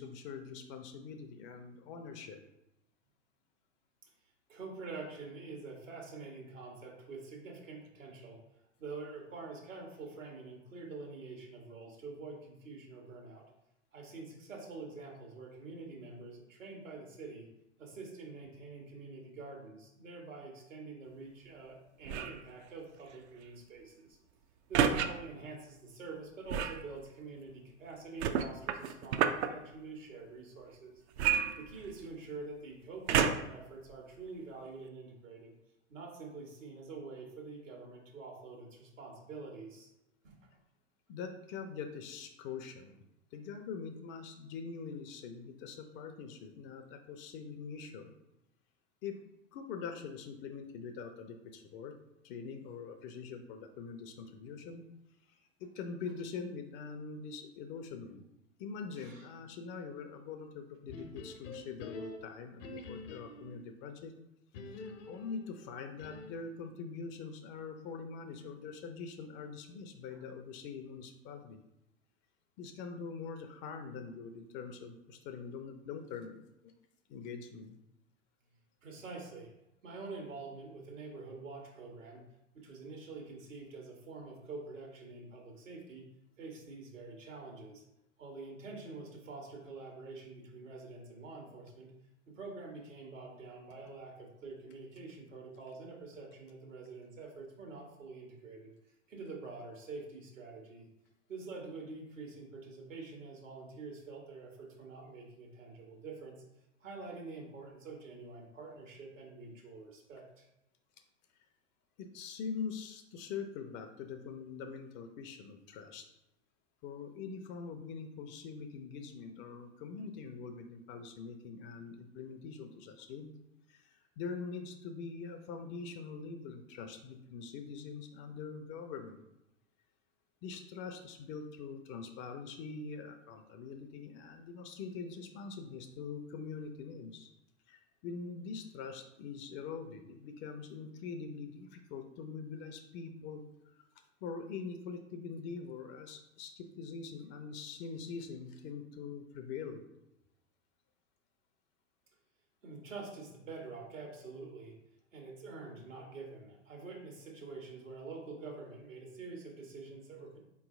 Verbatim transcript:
of shared responsibility and ownership. Co-production is a fascinating concept with significant potential, though it requires careful framing and clear delineation of roles to avoid confusion or burnout. I've seen successful examples where community members, trained by the city, assist in maintaining community gardens, thereby extending the reach uh, and impact of public green spaces. This not only enhances the service, but also builds community capacity and fosters a strong connection with shared resources. The key is to ensure that the co-creation efforts are truly valued and integrated, not simply seen as a way for the government to offload its responsibilities. That caveat is crucial. The government must genuinely see it as a partnership, not a cost-saving issue. If co-production is implemented without adequate support, training, or appreciation for the community's contribution, it can build resentment and disillusionment. Imagine a scenario where a volunteer group dedicates considerable time and effort to a community project, only to find that their contributions are poorly managed or their suggestions are dismissed by the overseeing municipality. This can do more harm than good in terms of fostering long- long-term engagement. Precisely. My own involvement with the Neighborhood Watch program, which was initially conceived as a form of co production in public safety, faced these very challenges. While the intention was to foster collaboration between residents and law enforcement, the program became bogged down by a lack of clear communication protocols and a perception that the residents' efforts were not fully integrated into the broader safety strategy. This led to a decrease in participation as volunteers felt their efforts were not making a tangible difference, highlighting the importance of genuine partnership and mutual respect. It seems to circle back to the fundamental question of trust. For any form of meaningful civic engagement or community involvement in policy making and implementation to succeed, there needs to be a foundational level of trust between citizens and their government. This trust is built through transparency, accountability, and demonstrated responsiveness to community needs. When this trust is eroded, it becomes incredibly difficult to mobilize people for any collective endeavor as skepticism and cynicism tend to prevail. And trust is the bedrock, absolutely, and it's earned, not given. I've witnessed situations where a local government made a series of decisions that were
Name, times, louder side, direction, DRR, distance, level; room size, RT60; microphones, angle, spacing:
voice 1, 0.0-2.4 41.1-43.0 43.3-48.1 49.0-49.2 49.5-51.9 52.2-54.8 55.3-58.2 58.6-64.1 64.8-71.6 72.6-76.7 77.1-77.8 112.0-116.1 116.8-123.3 123.7-129.2 130.4-137.3 137.7-143.4 144.2-149.8, left 5 dB, 30° left, 6 dB, 0.5 m, -44 dB
voice 2, 4.5-8.4 8.8-13.4 13.9-17.5 17.8-24.2 24.7-31.0 31.6-35.5 35.9-39.9 40.2-40.4 58.9-59.2 78.8-79.5 79.8-82.2 82.5-86.0 86.4-87.8 88.2-91.9 92.3-98.7 99.1-100.9 101.3-106.4 106.8-110.5 152.6-154.7 155.1-160.4, right 3 dB, 75° right, 0 dB, 1.5 m, -46 dB
sound 1, 22.0-22.4 24.7-25.1 26.5-26.8 28.2-29.5 31.2-32.1 33.1-33.6 34.3-34.4, right 8 dB, 60° right, 0.5 m, -29 dB
sound 2, 60.9-63.7 64.5-66.5, left 3 dB, 65° left, 0.8 m, -47 dB
4.3 x 3.1 x 3.7 m, 0.88 s
figure-of-eight pair, 95°, 38 cm